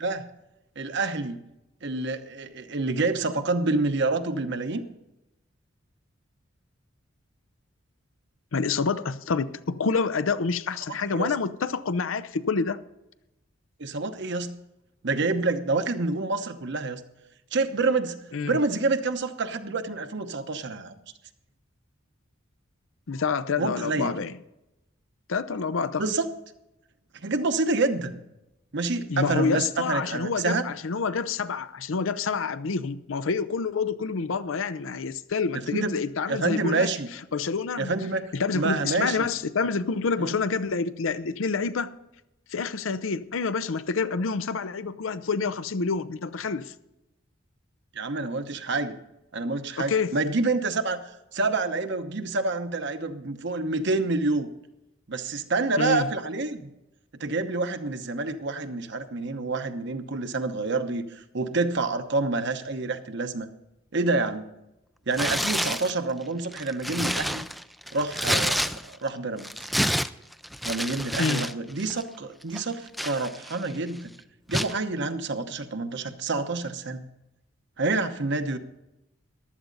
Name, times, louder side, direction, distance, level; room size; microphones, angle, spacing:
voice 1, 0.8-1.4 1.8-4.8 11.1-11.3 13.8-14.6 15.0-17.0 17.5-20.9 23.6-24.1 26.0-26.3 27.2-28.2 28.7-30.6 35.7-35.9 36.3-37.1 37.8-39.3 40.2-40.4 47.9-49.0 49.3-51.0 51.3-54.5 55.1-56.7 57.2-63.5 63.9-64.5 65.1-67.4 67.9-69.5 70.6-74.1 74.5-77.0 77.8-78.6, right 3 dB, 60° right, 1.0 m, -28 dB
voice 2, 8.5-12.8 18.3-18.6 23.1-24.3 25.3-26.0 29.1-36.9 37.3-37.9 38.3-41.9 42.5-46.7 49.8-50.1 55.8-56.1 71.2-71.5, left 5 dB, 90° left, 0.6 m, -27 dB
Tearing, 65.1-65.9 66.4-69.1 69.4-71.5 71.8-72.0 72.5-73.7 74.5-74.8, equal, ahead, 0.3 m, -29 dB
14.5 x 11.5 x 4.0 m
head